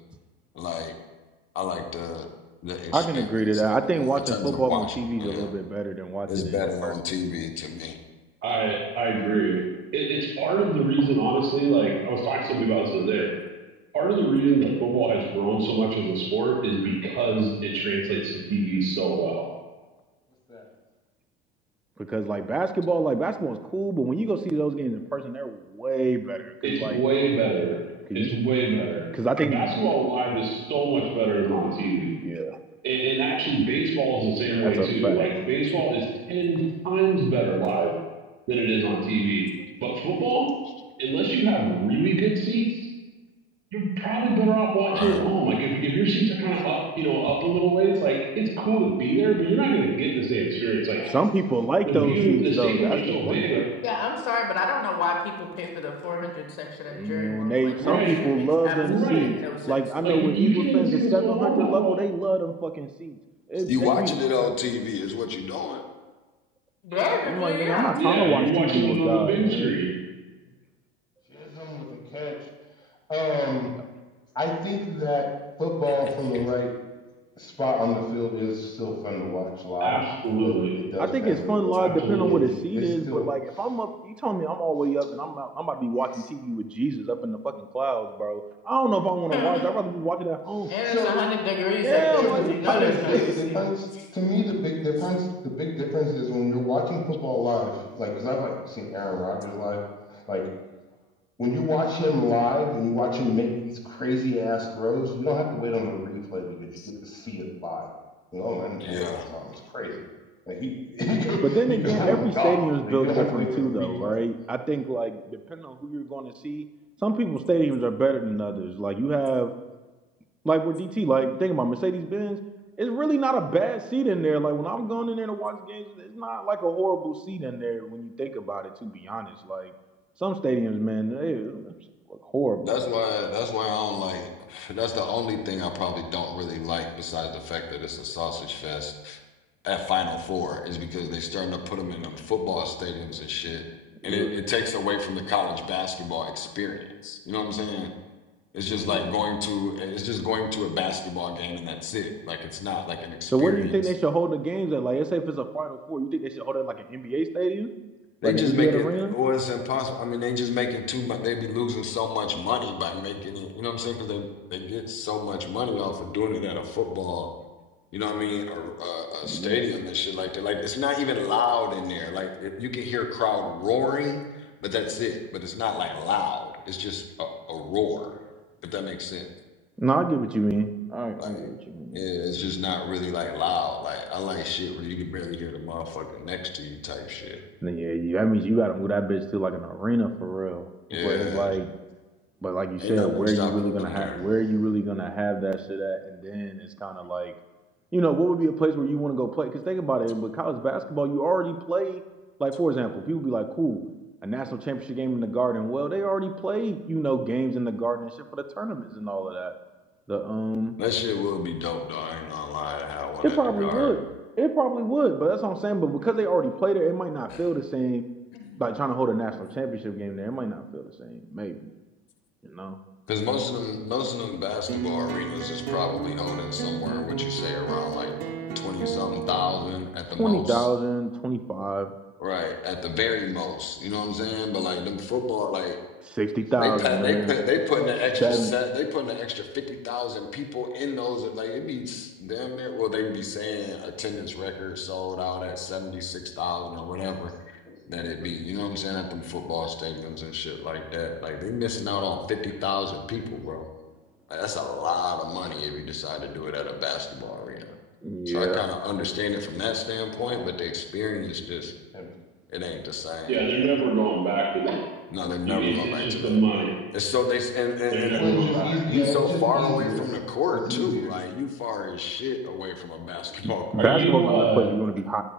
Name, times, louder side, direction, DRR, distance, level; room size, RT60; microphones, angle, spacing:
voice 1, 0.5-0.9 1.5-2.3 2.6-3.3 3.5-3.7 3.9-5.5 6.3-8.0 44.9-45.2 63.7-65.8 76.3-76.4 106.8-106.9 108.8-109.3 132.6-139.2 139.6-143.6 144.0-147.9 148.5-153.9 158.2-167.3 167.9-178.2 178.6-179.3 181.2-181.5 181.9-187.4 190.9-191.6 192.8-194.2 210.8-214.0 223.1-228.2 228.5-230.7 232.2-235.8 236.6-247.6 247.9-253.7 254.3-257.7 258.3-261.7 262.5-263.4 265.1-266.4 266.9-268.2 268.9-273.9, left 7 dB, 40° left, 5 dB, 1.2 m, -29 dB
voice 2, 2.9-6.6 6.8-6.9 22.0-27.0 28.1-28.3 29.1-30.0 32.2-32.6 34.6-35.3 51.0-53.5 56.9-59.3 59.7-63.2 63.5-64.1 67.2-69.8 81.0-90.7 91.8-93.2 111.4-116.7 117.0-119.5 120.4-122.4 122.8-129.7 130.2-131.7 132.1-132.7 144.0-144.3 148.7-149.0 153.3-157.7 158.2-159.1 169.2-169.6 179.8-182.0 187.2-187.3 187.6-190.6 191.0-191.7 192.4-197.3 197.9-202.0 202.4-203.8 204.2-209.5 210.1-210.8 213.2-214.0 214.4-218.0 218.6-221.7 222.4-222.8 230.2-231.9 236.1-237.3 238.2-238.5 258.0-258.6 263.6-263.7 273.4-275.2, right 3 dB, 5° right, 8 dB, 0.4 m, -26 dB
voice 3, 8.4-9.6 9.9-13.3 13.9-19.5 26.6-27.8 28.1-29.0 29.4-32.1 32.8-37.9 38.5-39.4 39.8-40.5 41.0-42.8 43.7-51.0 51.9-53.7 57.8-58.2 58.8-59.3 60.0-61.9 66.9-67.0 67.9-69.9 79.8-80.7 81.8-82.4 263.3-264.9 265.5-266.7 267.9-268.7 273.8-274.6, right 4 dB, 40° right, -1 dB, 1.9 m, -24 dB
voice 4, 53.8-60.1 66.8-68.0 89.3-89.7 90.7-93.6 161.1-161.2 217.3-217.4 218.3-218.6, left 5 dB, 70° left, 3 dB, 1.7 m, -28 dB
voice 5, 71.3-72.3 73.1-73.7 74.3-75.2 75.6-76.7 77.4-79.9 80.3-81.8 82.2-83.3 90.9-91.2 92.2-93.9 94.1-95.3 95.6-99.8 100.1-100.4 101.4-107.9 108.3-109.9 110.5-114.1 236.5-236.6 237.7-238.4 247.7-247.8 260.2-260.5 261.9-262.1 268.2-270.0 270.7-271.1, left 2 dB, 15° left, 0 dB, 2.6 m, -28 dB
sound 1, 224.7-229.7, right 10 dB, 80° right, 1.0 m, -31 dB
12.0 x 9.5 x 2.4 m, 1.2 s
hypercardioid pair, 105°, 30 cm